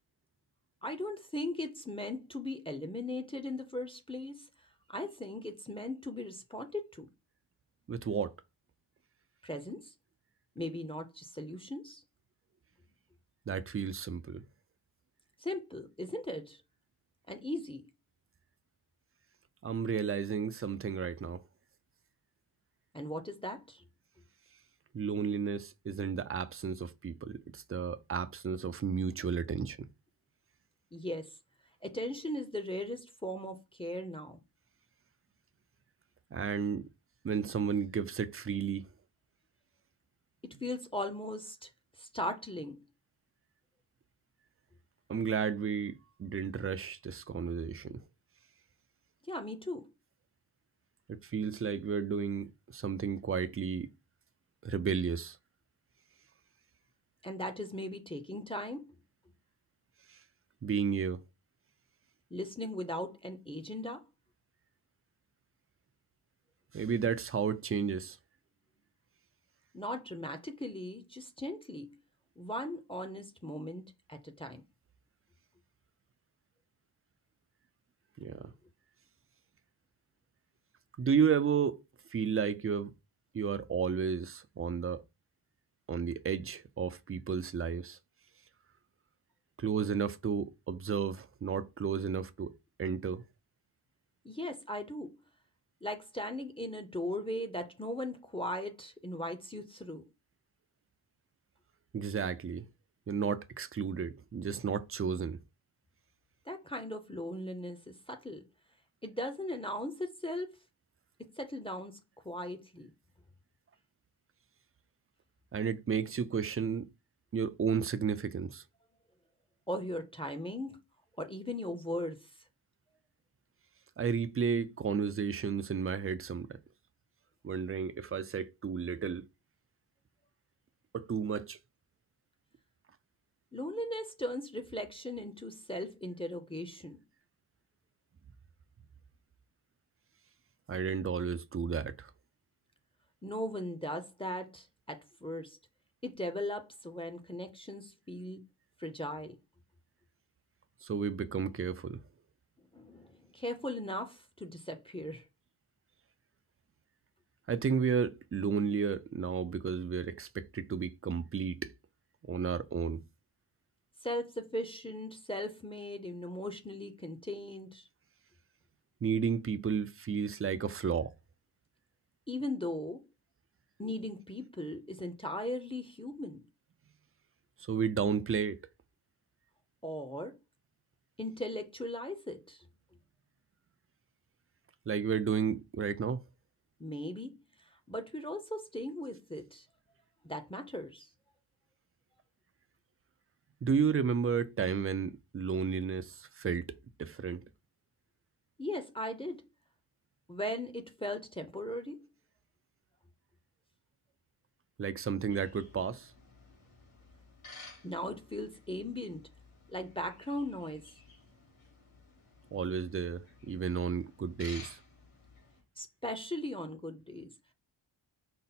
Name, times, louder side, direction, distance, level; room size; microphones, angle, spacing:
voice 1, 0.8-4.5 4.9-7.1 9.4-9.9 10.6-12.0 15.4-16.6 17.3-17.9 22.9-23.8 30.9-31.3 31.8-34.4 40.6-41.7 42.0-42.8 49.3-49.9 57.2-58.9 62.3-64.0 69.7-72.0 72.4-74.6 94.2-95.2 95.8-100.0 106.5-108.4 109.0-110.6 111.2-112.9 119.7-120.8 121.2-122.3 133.5-137.0 143.2-145.6 146.0-148.4 148.8-149.4 152.7-155.3 164.0-167.9 172.3-173.0 173.8-176.4 179.8-180.3 181.2-182.6 186.8-187.3 187.7-189.7 190.2-191.1 198.6-199.4 200.3-202.1 207.8-209.2 209.7-210.8 215.8-217.3, left 1 dB, 10° left, 0.6 m, -38 dB
voice 2, 7.9-8.3 13.5-14.4 19.6-21.4 24.9-29.8 36.3-36.9 37.2-38.9 45.1-48.0 51.1-53.9 54.6-55.4 60.1-60.2 60.6-61.2 66.7-68.2 78.2-78.5 81.0-81.8 82.1-82.9 83.3-85.0 85.9-88.0 89.6-92.5 92.8-93.2 101.9-102.7 103.1-105.4 115.5-116.9 117.3-118.6 124.0-126.6 127.4-129.3 130.9-131.6 140.7-142.1 150.8-152.0 157.5-161.7 162.3-163.0 169.0-171.1 177.7-178.6 184.9-186.2 193.6-196.7 197.0-197.4 204.8-206.1 212.5-214.8, right 6 dB, 30° right, 0.4 m, -32 dB
sound 1, 205.3-215.6, left 3 dB, 85° left, 3.1 m, -55 dB
5.4 x 2.0 x 4.1 m
wide cardioid pair, 95°, 49 cm